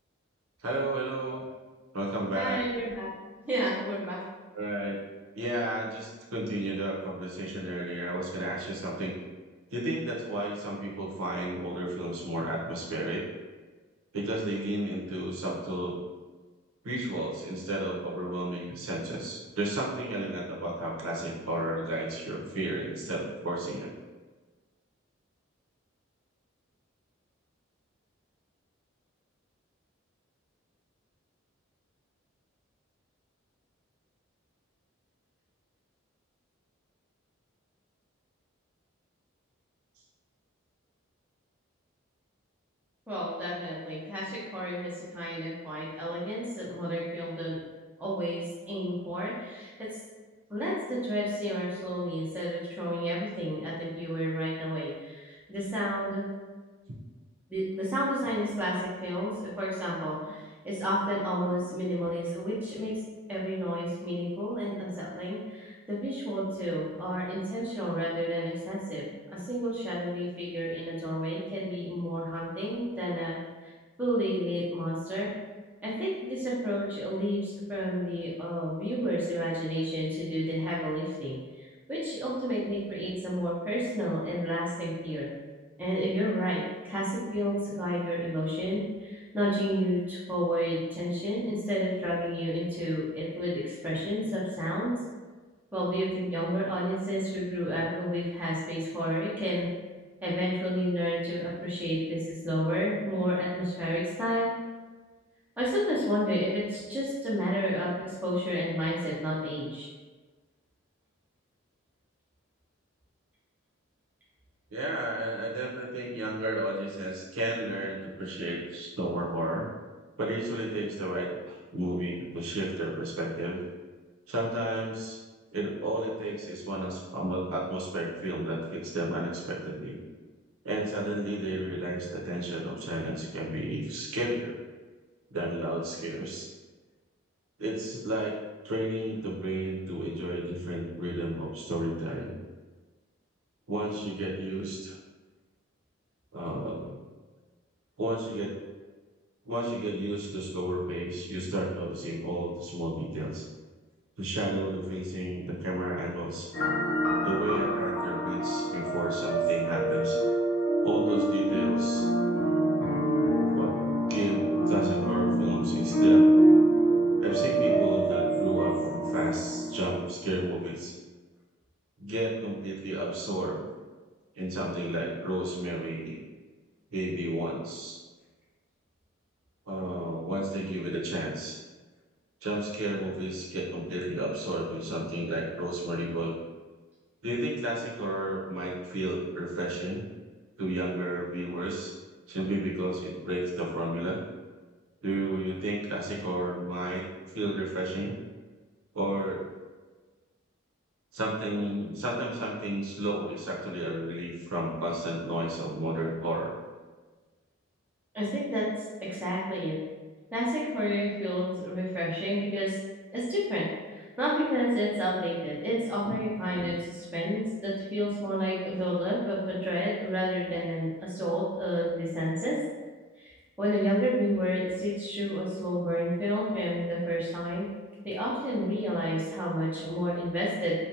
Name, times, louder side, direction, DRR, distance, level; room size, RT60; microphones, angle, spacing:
voice 1, 0.6-1.4 1.9-2.6 4.5-5.0 5.4-9.1 9.7-13.2 14.1-16.0 16.8-23.9 56.9-57.0 114.7-119.7 120.2-123.6 124.3-125.2 125.5-130.0 130.6-134.6 135.3-136.5 137.6-138.4 138.6-142.4 143.7-145.0 146.3-147.0 148.0-148.5 149.4-153.5 154.2-156.5 157.2-160.2 160.8-162.0 163.5-163.8 164.1-166.3 167.2-170.9 172.0-173.7 174.4-176.2 176.9-178.0 179.7-181.6 182.4-186.4 187.2-190.0 190.6-191.9 192.3-194.2 195.0-197.1 197.3-198.2 198.9-199.5 201.1-206.5 216.0-216.2, right 1 dB, 90° right, -3 dB, 0.6 m, -32 dB
voice 2, 2.3-3.1 3.5-4.2 43.1-47.6 48.0-49.7 50.5-56.3 57.5-58.7 59.0-63.0 63.3-73.4 74.0-75.3 75.8-81.4 81.9-85.3 85.8-87.1 87.3-94.9 95.7-99.7 100.2-104.5 105.6-107.9 108.2-109.9 208.1-208.6 209.2-209.7 210.3-212.7 213.1-213.6 213.9-222.5 223.6-227.7 228.0-230.7, equal, 10° right, -8 dB, 0.5 m, -31 dB
sound 1, 156.5-170.1, right 1 dB, 45° left, 0.7 m, -25 dB
2.4 x 2.1 x 2.7 m, 1.3 s
head